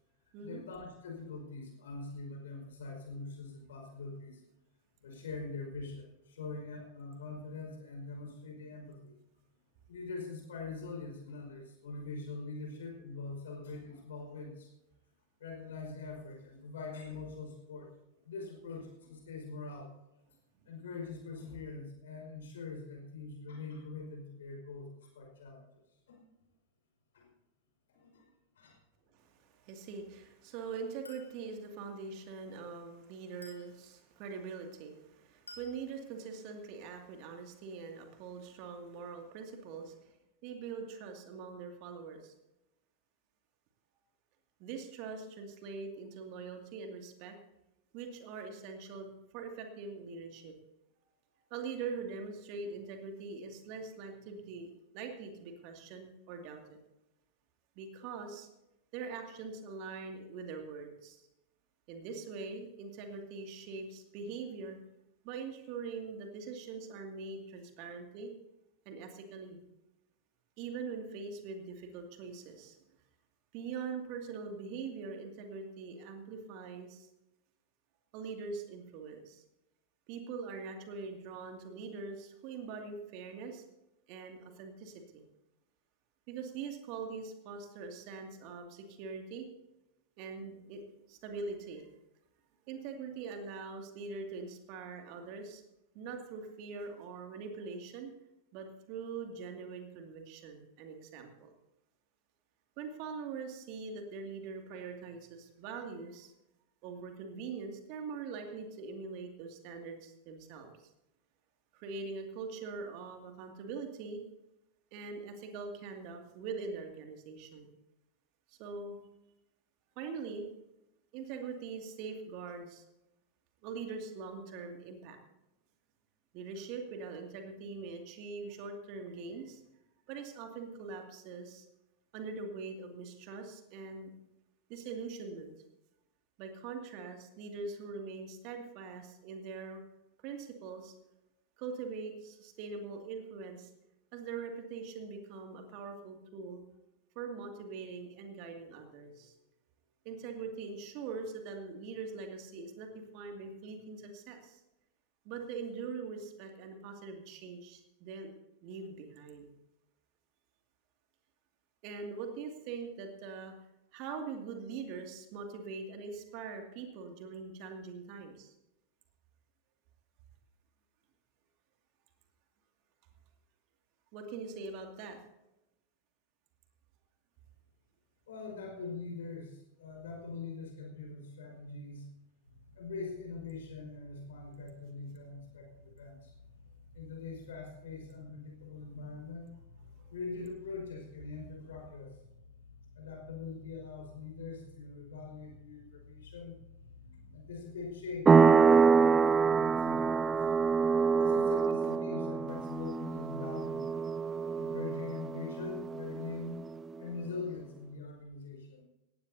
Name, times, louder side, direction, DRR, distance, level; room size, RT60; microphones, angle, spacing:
voice 1, 0.4-4.4 5.0-9.1 9.9-14.7 15.4-17.9 18.3-19.9 20.7-24.9 25.2-25.6 26.1-26.2 27.1-27.3 27.9-28.3 28.6-28.8 178.3-182.1 182.8-186.3 186.9-189.5 190.1-192.1 193.0-196.6 197.3-200.4 201.1-203.9 204.6-206.6 207.0-208.8, left 4 dB, 60° left, 2 dB, 5.2 m, -43 dB
voice 2, 29.1-40.1 40.4-42.3 44.6-47.4 47.9-50.5 51.5-56.8 57.8-58.5 58.9-61.2 61.9-64.8 65.2-68.3 68.9-69.6 70.6-72.8 73.5-77.1 78.1-79.4 80.1-83.6 84.1-85.2 86.3-89.5 90.2-91.9 92.7-95.6 95.9-98.1 98.5-101.5 102.8-106.3 106.8-110.8 111.7-114.2 114.9-117.7 118.5-119.0 120.0-120.5 121.1-122.8 123.6-125.2 126.3-129.6 130.1-131.7 132.1-134.1 134.7-135.5 136.4-139.8 140.2-140.9 141.6-143.7 144.1-146.6 147.2-149.3 150.0-154.6 155.2-158.3 158.6-159.6 161.8-163.5 163.9-168.5 174.1-175.2 190.0-190.1, right 5 dB, 45° right, 4 dB, 2.4 m, -43 dB
Chink clink, 31.1-31.4 33.4-33.8 35.5-35.8, left 1 dB, 80° left, 3.2 m, -51 dB
sound 1, 182.4-201.6, left 4 dB, 85° right, 3.0 m, -56 dB
sound 2, 198.3-206.6, right 5 dB, 15° right, 0.3 m, -26 dB
18.0 x 16.0 x 2.8 m, 0.93 s
figure-of-eight pair, 90°, 0 cm